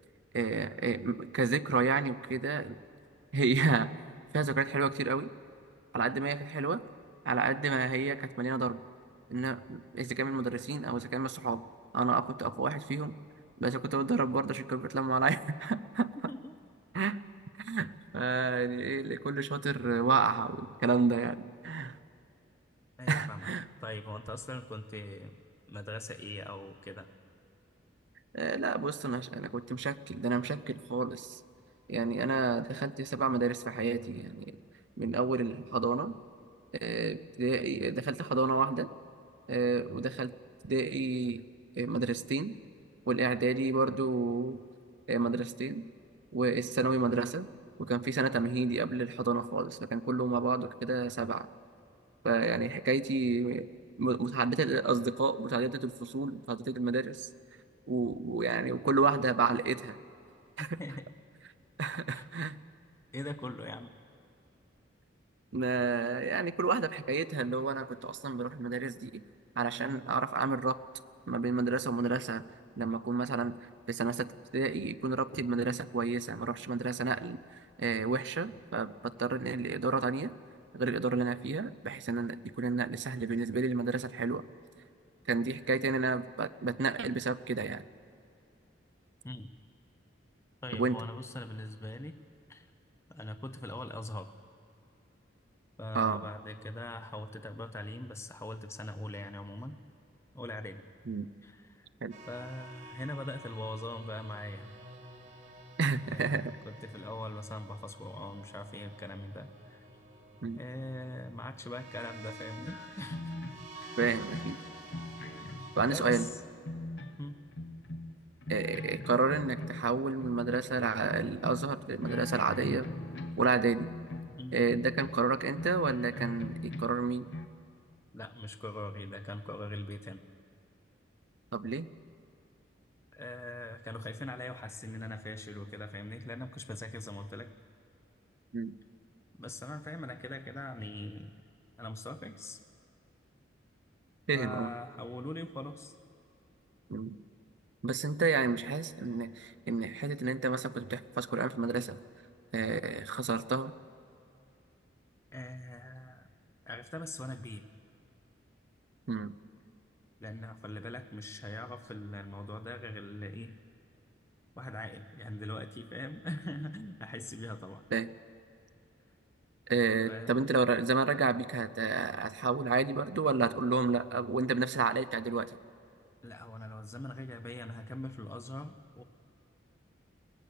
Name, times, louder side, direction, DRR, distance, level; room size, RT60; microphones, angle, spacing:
voice 1, 0.3-2.7 3.3-3.9 4.3-5.3 5.9-6.8 7.3-8.8 9.3-11.6 11.9-13.1 13.6-16.1 16.9-17.2 17.6-22.0 23.1-23.7 28.3-31.4 31.9-34.5 35.0-36.2 36.8-38.9 39.5-40.3 40.6-41.4 41.8-42.5 43.1-44.6 45.1-45.8 46.3-47.5 47.8-51.5 52.2-53.7 54.0-57.3 57.9-60.0 60.6-60.7 61.8-62.6 65.5-69.2 69.6-70.8 71.3-72.4 72.8-73.6 73.9-77.4 77.8-80.3 80.7-84.4 85.3-87.8 90.7-91.0 95.9-96.3 101.1-101.3 102.0-102.1 105.8-106.5 110.4-110.6 114.0-114.6 115.8-116.3 118.5-122.9 123.4-123.9 124.5-127.3 131.5-131.9 138.5-138.7 144.3-144.7 146.9-147.2 147.8-152.0 152.5-153.7 159.1-159.3 167.9-168.1 169.7-175.5, right 4 dB, 65° right, 14 dB, 0.6 m, -30 dB
voice 2, 23.0-23.5 23.8-25.4 25.7-27.1 60.6-61.1 62.1-62.3 63.1-63.9 89.2-89.5 90.6-92.2 92.5-92.7 93.1-94.3 95.8-99.8 100.3-100.8 101.4-101.9 102.3-104.7 106.1-109.9 110.5-113.4 115.9-116.4 117.2-117.4 124.4-124.6 128.1-130.2 133.1-137.5 139.4-141.3 141.8-142.6 144.3-146.0 155.3-156.3 156.7-157.6 160.2-163.5 164.6-167.8 170.0-170.4 176.2-179.0, left 1 dB, 15° left, 9 dB, 0.7 m, -42 dB
sound 1, 102.1-116.3, right 2 dB, 40° right, 1.8 m, -50 dB
sound 2, 112.7-117.2 117.5-120.8 121.1-123.5 123.8-127.5, left 2 dB, 60° left, 1.0 m, -41 dB
23.5 x 18.5 x 6.8 m, 2.7 s
head